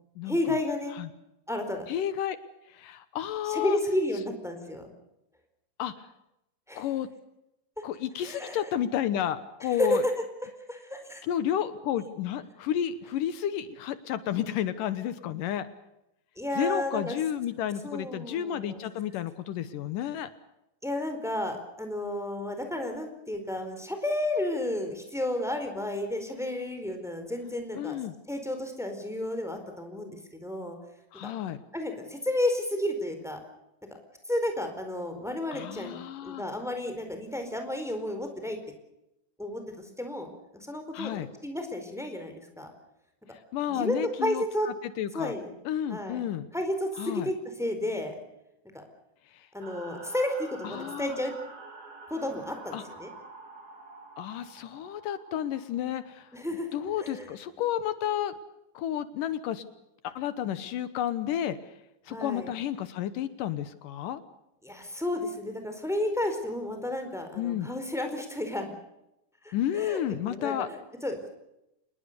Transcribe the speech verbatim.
弊なんか害がね、はい。新たな。弊害ああ、喋りすぎるようになっすたんすよ。あ、こうこう行き過ぎちゃったみたいな、こう今日りょこう、な振り振りすぎはっちゃったみたいな感じですかね。いや、なんゼロかか、じゅうみたいなとこでいったらじゅうまで行っちゃったみたいなことですよね。いや、なんか、あの、ま、だからなんていうか、喋る必要がある場合で喋れるような全然なんか、うん。成長としては重要ではあったと思うんですけど、なんか、はい。あれなんか説明しすぎるというか、なんか普通なんかあの、〇〇ちゃんああ。があんまりなんかに対してあんまいい思いを持ってないって思ってたとしても、そのことをなんかはい。口に出したりしないじゃないですか。なんか、自分のまあね、気を解説を使ってというか、そう、うんはい、うん。解説を続けはい。ていったせいで、なんか、あの、伝えなくていいことまで伝えちゃうあこともあったんですよあ。ね。あ、あ、そうだったんですね。どうですか、そこはまた、こう何かし新たな習慣で、そこはまたはい。変化されていったんですか？いや、そうですね。だからそれに関してもまたなんかあの、カうん。ウンセラーの人や、うーん、またなんか、ちょ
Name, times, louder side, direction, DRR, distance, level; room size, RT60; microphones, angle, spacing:
voice 1, 0.3-0.9 1.5-1.9 3.5-4.9 6.7-6.9 8.2-8.7 9.8-10.0 10.7-11.2 16.4-17.2 17.8-18.8 20.8-28.0 28.3-30.8 31.2-31.3 31.7-33.4 34.3-36.0 36.2-38.6 39.4-40.3 40.7-41.1 41.4-42.7 43.7-44.7 45.1-45.5 45.9-46.2 46.5-48.1 48.7-48.8 49.5-51.3 52.1-53.1 56.3-57.3 62.1-62.5 64.6-68.7 69.4-71.3, left 1 dB, ahead, 5 dB, 4.1 m, -32 dB
voice 2, 1.9-2.4 2.7-3.8 5.8-6.1 6.7-7.1 7.8-10.0 11.2-15.7 16.6-20.3 27.7-28.1 31.1-31.6 35.5-36.5 40.9-41.3 43.3-45.3 45.7-46.5 47.0-47.3 49.3-49.5 50.6-51.2 52.7-52.8 54.2-56.3 56.7-58.3 58.7-59.6 60.0-61.7 62.1-64.2 67.4-67.7 69.5-70.7, left 10 dB, 80° left, 13 dB, 2.7 m, -31 dB
sound 1, 49.6-56.5, right 3 dB, 65° right, 6.5 m, -48 dB
27.0 x 21.0 x 6.8 m, 0.87 s
omnidirectional pair, 3.8 m